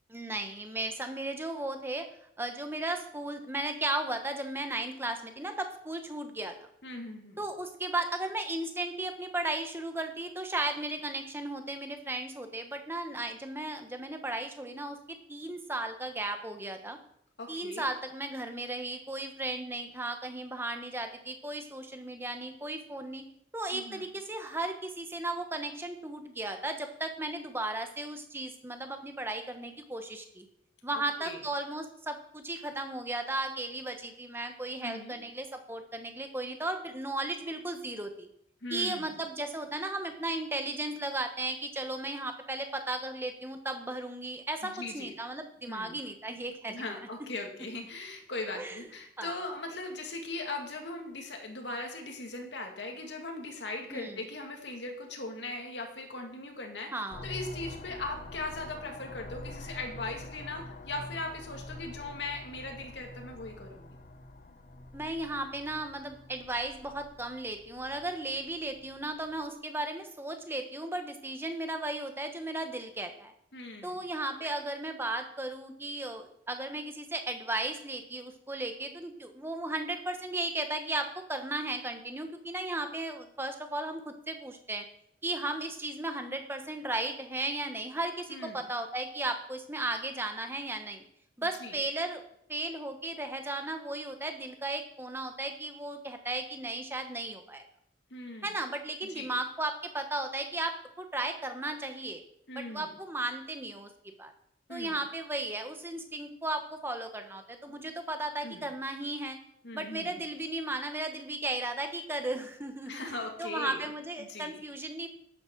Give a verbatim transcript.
नहीं, मेरे सा मेरे जो वो थे अ, जो मेरा स्कूल मैंने क्या हुआ था जब मैं नाइंथ क्लास में थी ना तब स्कूल छूट गया था। हुँ, हुँ, तो हुँ। उसके बाद अगर मैं इंस्टेंटली अपनी पढ़ाई शुरू करती तो शायद मेरे कनेक्शन होते, मेरे फ्रेंड्स होते बट ना नाइ जब मैं जब मैंने पढ़ाई छोड़ी ना उसके तीन साल का गैप हो गया था। तीन ओके। साल तक मैं घर में रही, कोई फ्रेंड नहीं था, कहीं बाहर नहीं जाती थी, कोई सोशल मीडिया नहीं, कोई फ़ोन नहीं। तो हुँ, एक हुँ। तरीके से हर किसी से ना वो कनेक्शन टूट गया था जब तक मैंने दोबारा से उस चीज़ मतलब अपनी पढ़ाई करने की कोशिश की। वहाँ ओके। तक ऑलमोस्ट सब कुछ ही खत्म हो गया था, अकेली बची थी मैं, कोई हुँ, हेल्प करने हुँ। के लिए, सपोर्ट करने के लिए कोई नहीं था और नॉलेज बिल्कुल ज़ीरो थी। कि हुँ। मतलब जैसे होता है ना हम अपना इंटेलिजेंस लगाते हैं कि चलो मैं यहाँ पे पहले पता कर लेती हूँ तब भरूँगी, ऐसा जी, कुछ जी। नहीं था मतलब दिमाग ही हुँ। नहीं था ये कह रही हाँ, हूँ मैं। ओके, ओके, कोई बात नहीं। तो हाँ। मतलब जैसे कि अब जब हम डिसा दोबारा से डिसीज़न पे आता है कि जब हम डिसाइड करते हैं हुँ। कि हमें फेलियर को छोड़ना है या फिर कंटिन्यू करना है, तो हाँ। इस चीज़ पे आप क्या ज़्यादा प्रेफ़र करते हो? किसी से एडवाइस लेना या फिर आप ये सोचते हो कि जो मैं मेरा दिल कहता है मैं वही करूँगी? मैं यहाँ पे ना मतलब एडवाइस बहुत कम लेती हूँ और अगर ले भी लेती हूँ ना तो मैं उसके बारे में सोच लेती हूँ बट डिसीजन मेरा वही होता है जो मेरा दिल कहता है। तो हुँ, यहाँ पे अगर मैं बात करूँ कि अ, अगर मैं किसी से एडवाइस लेती हूँ उसको लेके तो क्यों वो हंड्रेड परसेंट यही कहता है कि आपको करना है कंटिन्यू क्योंकि ना यहाँ पे फर्स्ट ऑफ ऑल हम खुद से पूछते हैं कि हम इस चीज़ में हंड्रेड परसेंट राइट हैं या नहीं। हर किसी को हुँ, पता होता है कि आपको इसमें आगे जाना है या नहीं। बस जी। फेलर फेल होके रह जाना वही होता है, दिल का एक कोना होता है कि वो कहता है कि नहीं शायद नहीं हो पाएगा, है ना? हुँ, बट लेकिन जी। दिमाग को आपके पता होता है कि आपको ट्राई करना चाहिए, बट वो हुँ, आपको मानते नहीं हो उसकी बात। तो यहाँ हुँ, पे वही है, उस इंस्टिंक्ट को आपको फॉलो करना होता है। तो मुझे तो पता था कि हुँ, करना ही है, हुँ, बट मेरा हुँ। दिल भी नहीं माना, मेरा दिल भी कह ही रहा था कि कर। तो ओके, वहाँ पे मुझे जी। कन्फ्यूज़न नहीं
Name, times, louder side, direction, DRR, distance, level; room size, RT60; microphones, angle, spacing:
voice 1, 0.1-2.1 2.4-6.5 7.4-17.0 17.5-23.2 23.5-30.5 30.8-38.3 38.7-47.0 48.6-48.8 49.2-49.4 53.9-54.2 56.9-57.2 64.9-73.3 73.8-84.8 85.2-91.0 91.4-92.2 92.5-97.6 98.4-102.2 102.5-103.9 104.2-104.3 104.7-109.4 109.7-113.0 113.4-115.1, right 2 dB, 10° right, 6 dB, 1.0 m, -35 dB
voice 2, 6.8-7.4 17.4-17.9 23.7-24.1 31.2-31.4 34.8-35.2 38.6-39.1 44.6-45.1 45.7-45.9 46.7-56.9 57.2-63.9 73.5-74.0 74.4-74.5 88.3-88.7 91.4-91.8 98.1-98.5 99.0-99.3 102.5-102.9 104.7-105.0 107.7-107.8 108.4-108.7 109.6-110.2 112.9-113.9 114.2-114.6, left 2 dB, 70° left, 3 dB, 2.2 m, -39 dB
sound 1, 57.1-69.5, left 1 dB, 45° left, 0.9 m, -46 dB
12.0 x 9.3 x 4.6 m, 0.75 s
head